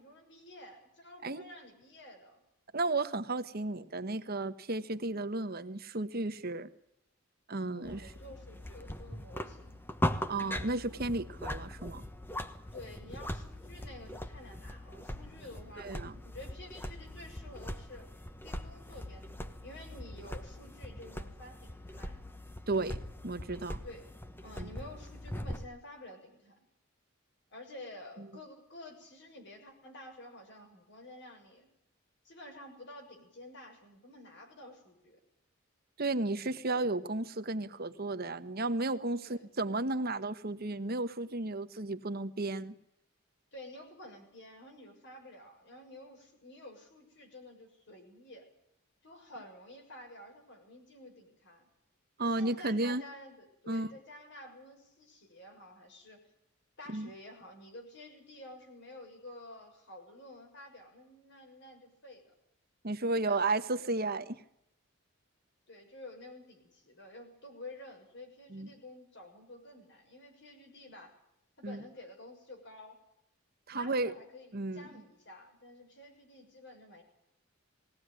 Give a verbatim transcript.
不能毕业，招不会哎，让你毕业的。那我很好奇你的那个 PhD 的论文数据是，嗯，是，研究数据，论文模型。哦，那是偏理科了，是吗？对，你要数据那个就太难拿了。数据的话，对啊，我觉得 PhD 最适合的是偏工作编程，因为你有数据就能翻译很快。对，我知道。对，嗯，你没有数据根本现在发不了顶刊。而且各个各，其实你别看大学好像很光鲜亮丽，基本上不到顶尖大学你根本拿不到数据。对，你是需要有公司跟你合作的呀。你要没有公司，你对怎么能拿到数据？没有数据，你又自己不能编。对，你又不可能编，然后你就发不了，然后你有数你有数据真的就随意，就很容易发表，而且很容易进入顶刊。哦，你现在大肯定，家对在嗯，加拿大，不论私企也好，还是大学嗯，也好，你一个 PhD 要是没有一个好的论文发表，那那那就废的。你是不是有 S C I？对，就有那种顶级的，要都不会认，所以 PhD 嗯工找工作更难，因为 PhD 吧，它本身嗯，给的工资就高，他 Master 还可会，以加嗯，你一下，但是 PhD 基本就没。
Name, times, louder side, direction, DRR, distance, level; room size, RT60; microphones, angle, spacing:
voice 1, 0.0-2.4 7.8-9.8 12.7-15.9 16.2-18.1 18.4-22.2 23.8-24.0 24.4-26.5 27.5-31.7 32.2-35.2 39.2-39.4 43.5-48.5 49.0-51.7 52.2-56.2 56.8-62.3 63.0-63.6 65.7-71.2 71.6-73.0 73.7-77.0, left 1 dB, 60° left, 4 dB, 6.7 m, -51 dB
voice 2, 2.7-6.7 7.5-8.0 10.3-12.0 15.8-16.1 22.7-23.8 24.6-24.7 28.2-28.3 36.0-42.7 52.2-53.0 53.7-53.9 56.9-57.1 62.8-64.4 68.5-68.7 71.6-71.8 73.7-74.1 74.5-74.8, right 2 dB, 50° right, 10 dB, 1.2 m, -33 dB
sound 1, 7.8-25.7, left 1 dB, 10° left, 1.1 m, -41 dB
20.0 x 17.5 x 9.8 m, 0.78 s
head